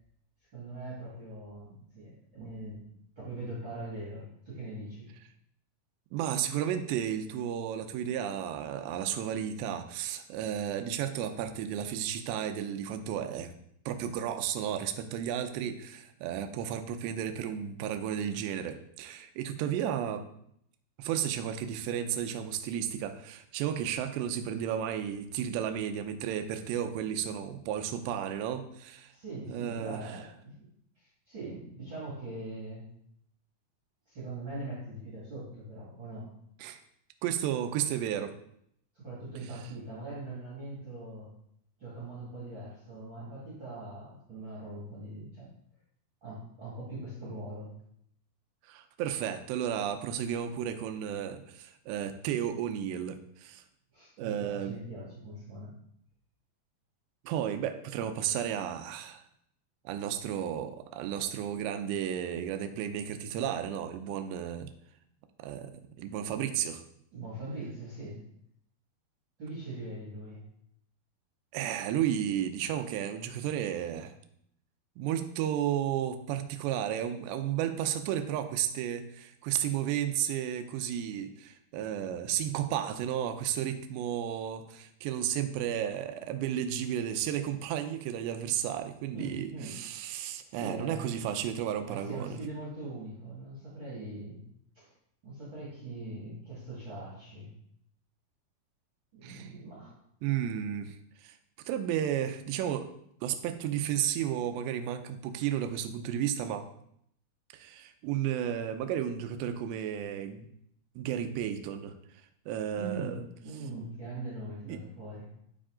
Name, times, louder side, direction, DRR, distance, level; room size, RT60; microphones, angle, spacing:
voice 1, 0.5-5.1 29.1-30.6 31.0-32.9 34.1-36.3 38.9-41.3 41.8-45.5 46.2-47.7 53.9-55.7 67.1-68.2 69.4-70.4 89.1-89.8 90.4-91.2 91.9-94.4 94.7-94.9 95.2-97.5 99.1-100.0 112.8-115.3, right 2 dB, 40° right, -7 dB, 2.0 m, -41 dB
voice 2, 6.1-13.5 13.9-20.2 21.0-29.1 29.5-30.0 36.6-36.8 37.2-38.3 48.7-53.6 54.2-54.8 57.3-59.2 59.9-64.7 65.4-66.8 71.5-74.1 75.0-92.4 99.2-99.5 100.2-101.0 101.2-101.4 101.7-102.9 103.2-106.7 107.5-110.5 111.0-111.9 112.5-113.2 114.7-114.8, right 10 dB, 85° right, 8 dB, 2.8 m, -33 dB
11.5 x 4.6 x 3.8 m, 0.71 s
omnidirectional pair, 4.9 m